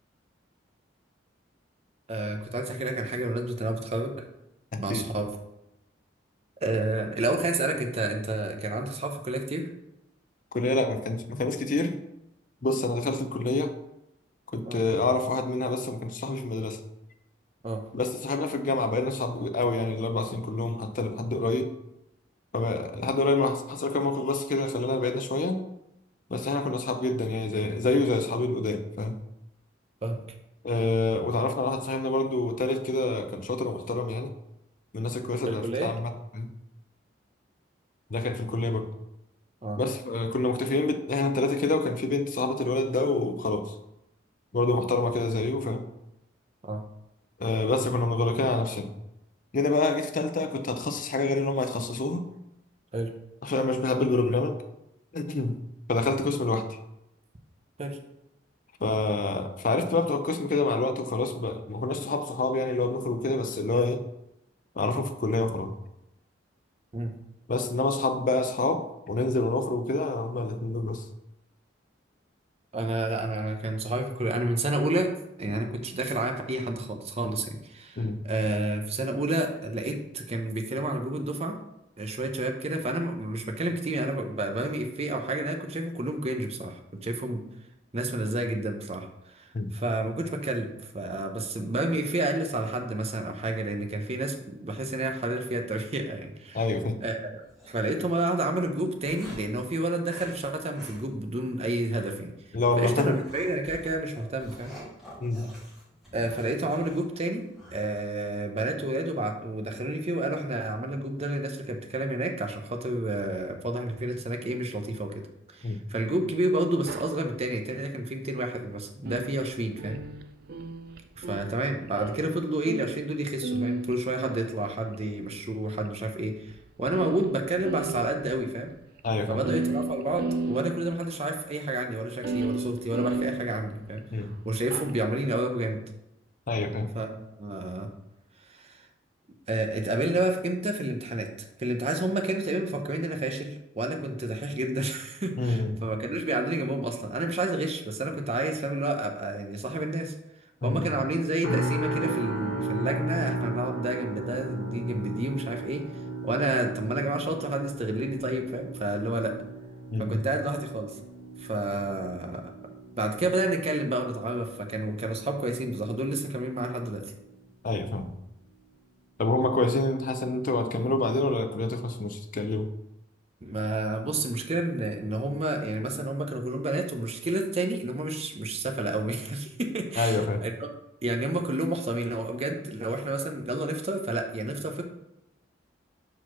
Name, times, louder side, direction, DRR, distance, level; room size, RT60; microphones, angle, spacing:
voice 1, 2.1-4.3 4.8-5.3 6.6-9.7 14.7-14.8 17.6-17.8 30.0-30.2 35.4-35.9 39.6-39.8 46.6-46.8 52.9-53.1 57.8-58.0 66.9-67.1 72.7-75.1 75.4-81.6 82.0-87.4 87.9-90.7 90.9-96.6 97.0-97.4 97.7-102.3 102.8-104.7 106.1-107.4 107.7-115.1 115.5-120.0 121.2-128.7 129.3-134.0 134.4-135.8 136.9-137.1 137.4-137.9 138.5-138.8 139.5-150.1 150.6-155.8 156.2-159.3 160.0-161.0 161.4-162.4 163.0-167.0 173.4-180.7 181.0-184.9, right 1 dB, 35° right, 4 dB, 0.8 m, -30 dB
voice 2, 4.7-5.0 10.5-12.0 12.6-13.7 14.5-16.8 17.9-21.7 22.5-25.6 26.3-29.2 30.6-34.3 34.9-36.5 38.1-38.9 39.8-43.7 44.5-45.8 47.4-48.9 49.5-52.2 53.4-54.6 55.1-55.6 55.9-56.8 58.8-64.0 64.8-65.7 67.5-71.0 78.0-78.2 89.5-89.7 96.5-97.0 102.5-103.2 105.2-105.5 115.6-115.8 129.0-129.4 134.1-134.3 136.5-136.9 140.8-140.9 145.4-145.8 150.6-150.8 159.9-160.2 167.6-168.1 169.2-172.7 180.0-180.4, left 2 dB, 45° left, 8 dB, 0.6 m, -27 dB
sound 1, 97.4-97.7 98.4-99.6 100.1-100.4 100.7-101.0 101.3-101.4 101.9-102.2 102.6-108.0, equal, ahead, 2.0 m, -48 dB
sound 2, 116.9-117.1 119.0-123.2 123.4-124.9 125.8-125.9 126.5-126.6 126.9-128.4 128.7-128.8 129.0-129.1 129.3-131.0 132.2-134.0 134.6-135.0, right 3 dB, 55° right, 0.4 m, -33 dB
sound 3, 151.4-166.6 167.0-167.4 167.9-168.1, right 1 dB, 80° left, 1.7 m, -35 dB
4.9 x 4.2 x 5.7 m, 0.84 s
head